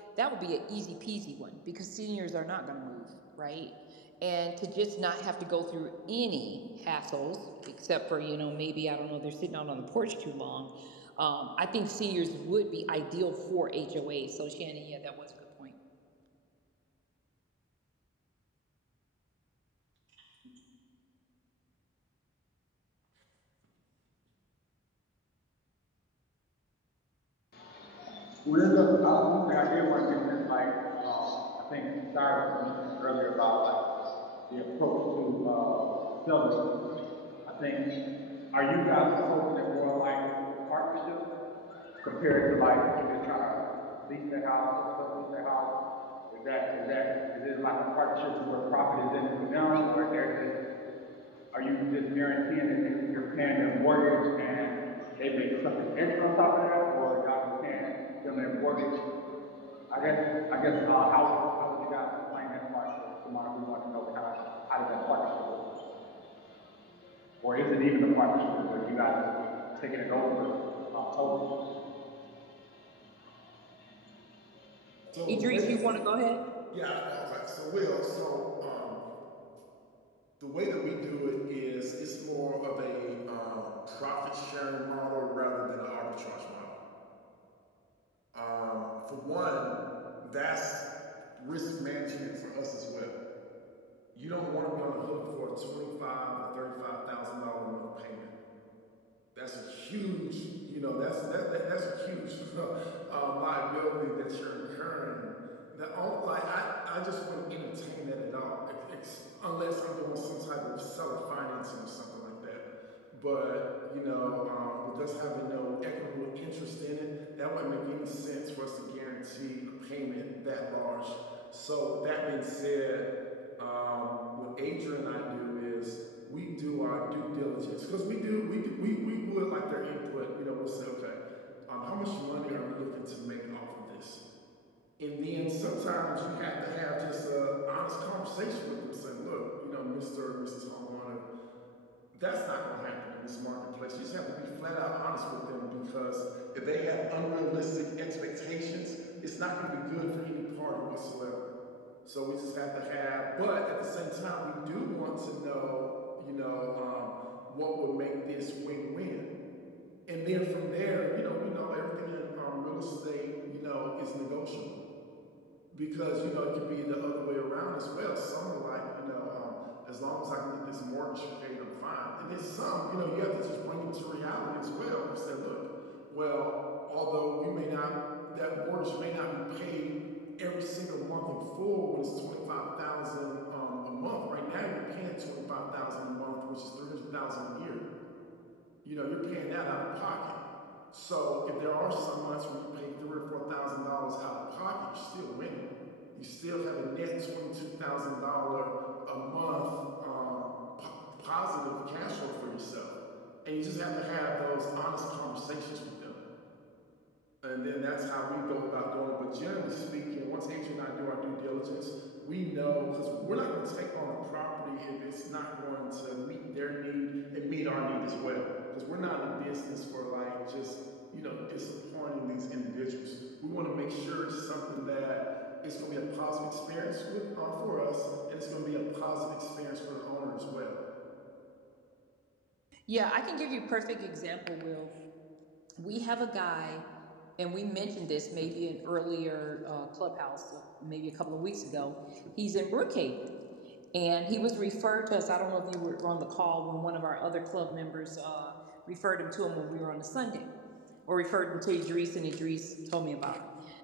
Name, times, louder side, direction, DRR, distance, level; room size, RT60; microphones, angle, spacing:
voice 1, 0.2-3.1 3.4-3.7 4.2-15.3 15.6-15.7 75.3-76.5 232.9-235.0 235.8-236.9 237.4-242.0 242.3-243.2 243.9-248.5 248.9-250.5 251.1-253.8, right 4 dB, 50° right, 12 dB, 0.3 m, -34 dB
voice 2, 27.5-31.4 31.7-31.9 32.1-34.1 34.5-35.9 36.3-36.6 36.9-37.1 37.4-38.1 38.5-40.2 40.6-41.2 41.7-43.6 44.1-45.7 46.2-50.5 51.5-54.8 55.2-58.0 58.2-58.9 59.6-65.6 65.9-66.1 66.6-66.7 67.0-67.1 67.4-72.0 73.3-73.4 74.5-74.6 75.0-75.2, left 1 dB, 55° left, 0 dB, 1.3 m, -29 dB
voice 3, 75.1-75.7 76.7-79.0 80.4-86.8 88.3-89.7 90.2-90.8 91.4-93.1 94.2-98.3 99.4-105.3 105.7-112.6 113.1-117.1 117.4-121.2 121.5-123.0 123.6-126.0 126.3-131.2 131.7-134.2 135.0-141.2 142.1-146.2 146.5-151.4 152.1-155.9 156.2-157.1 157.5-159.2 160.1-164.8 165.7-169.5 169.8-175.6 176.1-176.5 176.9-177.9 178.3-179.9 180.4-187.8 188.8-190.3 190.9-195.6 196.2-198.7 199.1-200.5 200.8-200.9 201.2-202.9 203.4-206.2 207.4-211.9 212.2-218.5 218.7-220.8 221.1-225.2 225.6-230.8, right 1 dB, 75° right, -2 dB, 0.9 m, -36 dB
8.4 x 5.5 x 6.0 m, 2.8 s
head